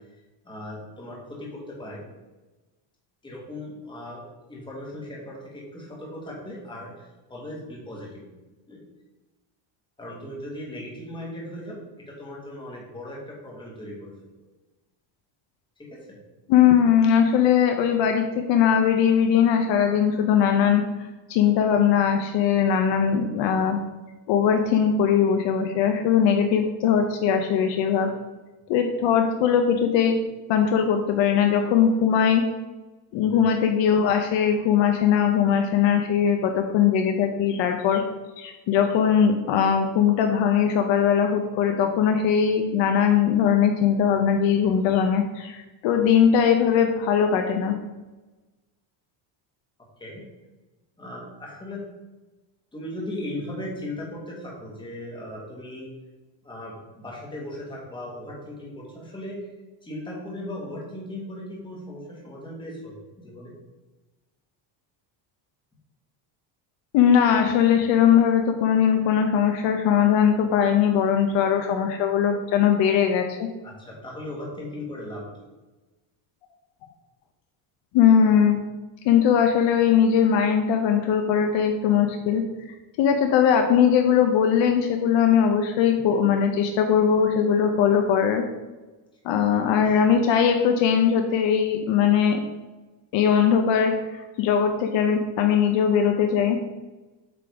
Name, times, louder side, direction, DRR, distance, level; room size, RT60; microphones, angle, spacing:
voice 1, 0.4-2.0 3.2-4.2 4.5-8.3 8.7-8.8 10.0-11.8 12.1-14.3 15.8-16.2 33.1-33.4 45.9-46.0 50.0-50.2 51.0-51.8 52.7-55.9 56.4-59.4 59.8-63.5 73.6-75.2 89.5-90.2, left 1 dB, 10° left, -3 dB, 1.6 m, -38 dB
voice 2, 16.5-20.8 21.3-23.8 24.3-28.1 28.7-30.2 30.5-32.4 33.1-38.0 38.4-47.8 66.9-73.5 77.9-78.6 79.0-82.4 83.0-88.5 89.2-92.4 93.1-94.0 94.4-96.6, left 8 dB, 65° left, 5 dB, 0.8 m, -20 dB
8.2 x 3.9 x 4.8 m, 1.1 s
cardioid pair, 180°, 49 cm